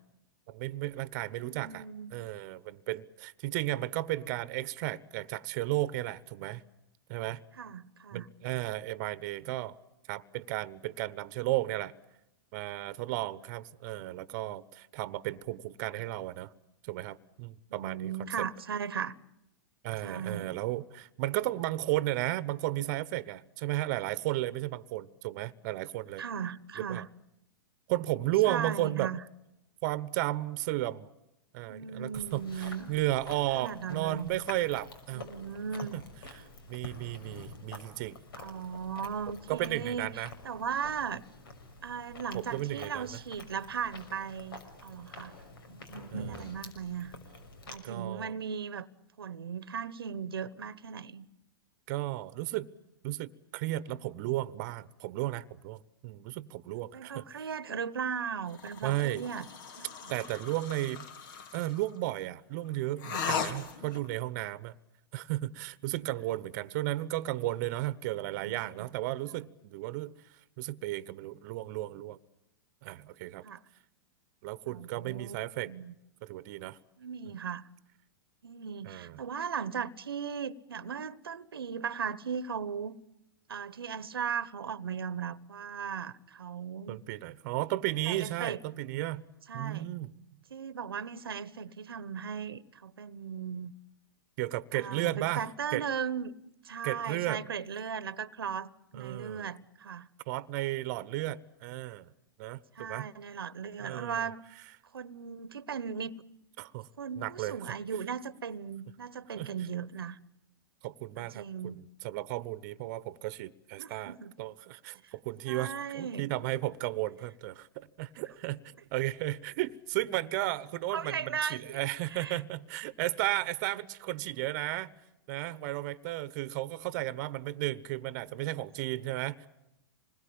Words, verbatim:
มันไม่ไม่ร่างกายไม่รู้จักอ่ะเออมันเป็นจริงๆอ่ะมันก็เป็นการ extract จากเชื้อโรคเนี่ยแหละถูกไหมใช่ไหมค่ะค่ะมันเอ่อ เอ็ม อาร์ เอ็น เอ ก็ครับเป็นการเป็นการนำเชื้อโรคเนี่ยแหละมาทดลองข้ามเออแล้วก็ทำมาเป็นภูมิคุ้มกันให้เราอะเนาะถูกไหมครับอืมประมาณนี้คอนเซ็ค่ะปต์ ใช่ค่ะอ่าใช่เออแล้วมันก็ต้องบางคนเนี่ยนะบางคนมี side effect อ่ะใช่ไหมฮะหลายๆคนเลยไม่ใช่บางคนถูกไหมหลายๆคนเลยค่ะค่ะหรือเปล่าคนผมร่วงใช่บางคนแบบค่ะความจำเสื่อมอ่าอืแล้วก็ ม เหงื่อออขกนาดนั้นเลยนอนไม่ค่อยหลับอ้าวอืม มีมีมีมีจริงอ๋อๆผมโอเคก็เป็นหนึ่งในนั้นนะแต่ว่าอ่าหลังจากผมก็เป็นหนึ่ที่เรางในนั้นนะฉีดแล้วผ่านไปเอาเหรอคะเอเป็นอะไรมากอไหมอะหมายถึก็ งมันมีแบบผลข้างเคียงเยอะมากแค่ไหนก็รู้สึกรู้สึกเครียดแล้วผมร่วงบ้างผมร่วงนะผมร่วงอืมรู้สึกผมร่วง เป็นเพราะเครียดหรือเปล่าเป็นเพ ไม่ราะเครียดแต่แต่ร่วงในเออร่วงบ่อยอ่ะร่วงเยอะเหมือนกันนะเพราะดูในห้องน้ำอ่ะรู้สึกกังวลเหมือนกันช่วงนั้นก็กังวลเลยเนาะเกี่ยวกับหลายๆอย่างเนาะแต่ว่ารู้สึกหรือว่ารู้รู้สึกไปเองก็ไม่รู้ร่วงร่วงร่วงอ่าโอเคครับค่ะแล้วคุโอ้ณก็ไม่มี side โอเค effect ก็ถือว่าดีนะไม่มีอืมค่ะ ไม่มีอ่แต่ว่าาหลังจากที่เนี่ยเมื่อต้นปีปะคะที่เขาเอ่อที่แอสตราเขาออกมายอมรับว่าเขาต้นปีไหนอ๋อต้นปีมี นี้ side ใช่ effect ต้นปีนี้อ่ะใช่อืม ที่บอกว่ามี side effect ที่ทำให้เขาเป็นเกี่ยวกับเกอ่าล็ดเลือดป่ะเป็นแฟกเตอร์เกล็ดหนึ่งใช่เกล็ดเลือดใช่เกร็ดเลือดแล้วก็คลอสเอในเลือดอค่ะคลอตในหลอดเลือดอ่านะถูใช่กไหมในหลอดเลือเอดเพราะว่าอ คนที่เป็นมีคน หนักผู้เลยขอบสูงอายุน่าจะเป็นน่าจะเป็นกันเยอะนะขอบคุณมากคจริง รับคุณสำหรับข้อมูลนี้เพราะว่าผมก็ฉีดแอสตราต้องขอบคุณใชที่ว่าที่่ทำให้ผมกังวลเพิ่มเติมโอเคซึ่งมันก็คุณโอ้นความมันมันแข็งแรงฉีดแอสตราแอสตราเป็นคนฉีดเยอะนะนะไวรัลแวกเตอร์คือเขาก็เข้าใจกันว่ามันไม่หนึ่งคือมันอาจจะไม่ใช่ของจีนใช่ไหม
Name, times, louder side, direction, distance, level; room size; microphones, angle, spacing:
voice 1, 0.5-1.8 2.1-6.6 7.1-7.4 8.1-9.8 10.1-11.9 12.5-16.5 16.8-18.5 19.8-26.2 26.8-27.0 27.9-29.1 29.8-31.1 31.5-35.3 35.9-36.0 36.3-38.2 39.5-40.3 42.3-43.1 46.1-46.6 47.8-48.3 51.9-52.7 53.0-55.8 56.0-57.2 58.8-59.2 60.1-61.1 61.5-64.7 65.1-70.1 70.6-72.2 72.8-73.4 74.4-75.7 76.2-76.8 77.3-77.4 78.9-79.2 86.9-89.2 89.5-90.1 94.4-95.4 95.7-95.8 96.8-97.4 98.9-99.5 100.3-102.1 102.4-103.1 103.8-104.2 106.6-106.9 107.2-107.6 109.4-109.5 110.8-124.9 125.3-129.5, right 16 dB, 50° right, 1.1 m, -34 dB
voice 2, 1.2-2.2 7.6-8.3 17.7-19.1 20.0-20.5 26.2-27.1 28.5-29.2 31.7-32.9 33.5-34.3 35.1-36.0 38.4-41.2 41.8-45.3 45.9-47.1 47.7-48.9 49.2-51.2 56.9-59.5 59.8-60.1 68.4-68.9 73.4-73.6 74.7-75.3 75.6-75.9 77.0-77.6 78.4-83.0 83.5-87.0 88.0-88.6 89.5-89.9 90.5-93.7 94.7-96.4 96.6-100.1 102.7-104.4 104.9-106.1 107.0-110.2 111.2-111.8 113.8-114.3 115.0-115.1 115.5-116.3 120.9-121.8 122.1-122.4, right 7 dB, 90° right, 1.2 m, -37 dB
Chewing mastication, 32.1-47.8, left 1 dB, 75° left, 6.1 m, -47 dB
sound 1, 58.5-61.9 63.0-64.1, left 6 dB, 60° left, 3.3 m, -38 dB
26.5 x 21.0 x 8.7 m
hypercardioid pair, 120°, 12 cm